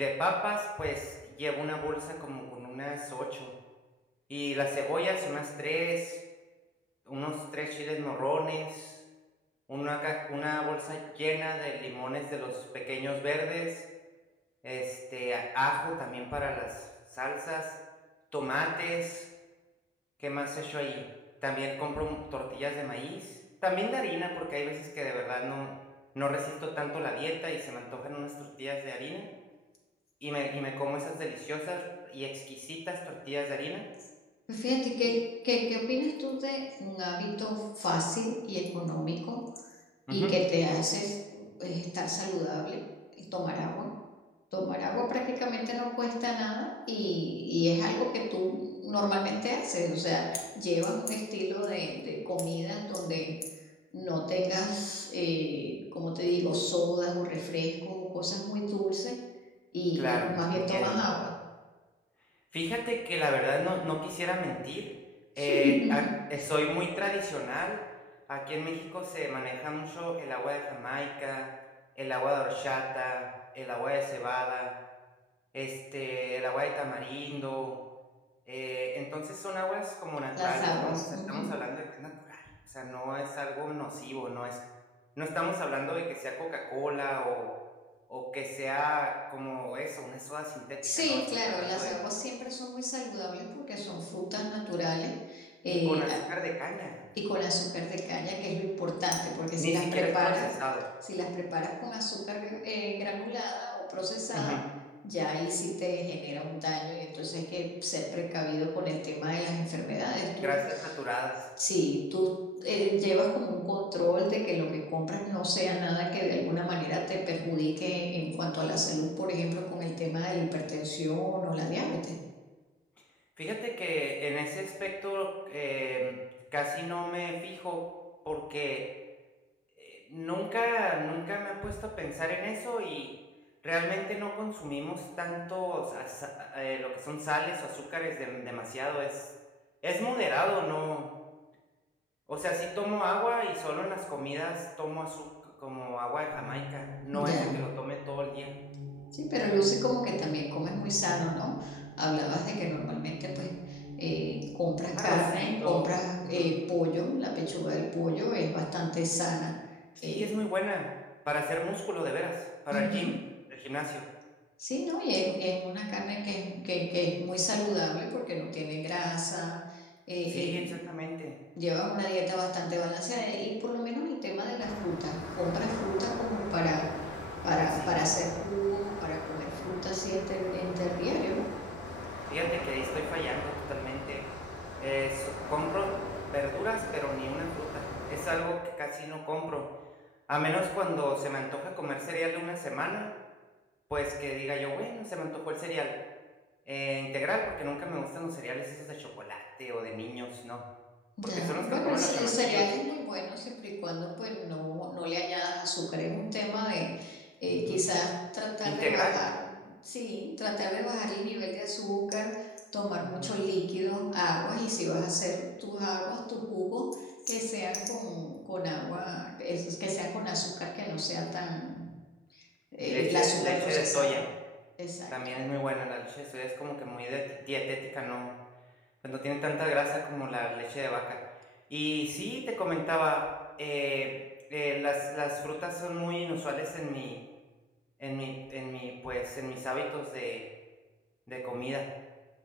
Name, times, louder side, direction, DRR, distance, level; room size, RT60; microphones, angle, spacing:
voice 1, 0.0-3.5 4.3-6.2 7.1-9.0 9.7-13.8 14.6-17.7 18.3-19.3 20.2-21.0 21.4-25.7 26.1-28.3 28.6-29.3 30.2-33.8 40.1-40.3 60.0-61.0 62.5-64.9 65.4-66.0 66.3-67.8 68.3-71.5 72.0-73.3 73.5-74.7 75.5-77.8 78.5-81.0 81.3-82.4 82.7-84.6 85.2-87.5 88.1-91.2 91.5-92.0 95.7-97.0 99.6-100.3 100.6-100.8 104.3-104.6 110.4-111.5 123.4-126.2 126.5-127.8 128.3-128.8 129.8-133.1 133.6-139.3 139.8-141.1 142.3-148.5 155.0-155.9 156.3-156.5 160.0-160.9 161.3-163.1 163.5-164.0 170.3-171.4 177.6-178.2 182.3-184.2 184.8-185.9 186.3-189.7 190.3-193.1 193.9-195.9 196.7-200.6 201.3-202.6 207.7-207.8 208.6-209.2 213.2-213.3 222.8-224.2 225.1-228.3 229.0-231.2 231.7-233.3 233.6-234.1 234.5-237.2 238.0-240.5 241.3-241.8, left 1 dB, 10° left, -1 dB, 0.5 m, -34 dB
voice 2, 34.5-35.2 35.4-39.4 40.1-42.8 43.2-43.9 44.5-53.4 53.9-59.1 59.7-61.3 65.4-66.1 80.4-81.5 90.8-96.2 97.2-100.5 101.1-104.6 105.0-110.9 111.6-112.3 112.6-122.2 147.1-147.6 149.1-159.5 160.0-160.3 162.7-163.1 164.6-170.7 171.6-181.5 201.2-209.3 209.8-221.9 222.3-222.5 222.8-224.1 224.8-225.1, left 1 dB, 55° left, -2 dB, 0.9 m, -32 dB
sound 1, 146.3-155.7, left 1 dB, 60° right, 0.6 m, -44 dB
sound 2, 174.6-188.4, left 2 dB, 80° left, 0.7 m, -39 dB
6.6 x 2.5 x 3.2 m, 1.2 s
wide cardioid pair, 145°, 19 cm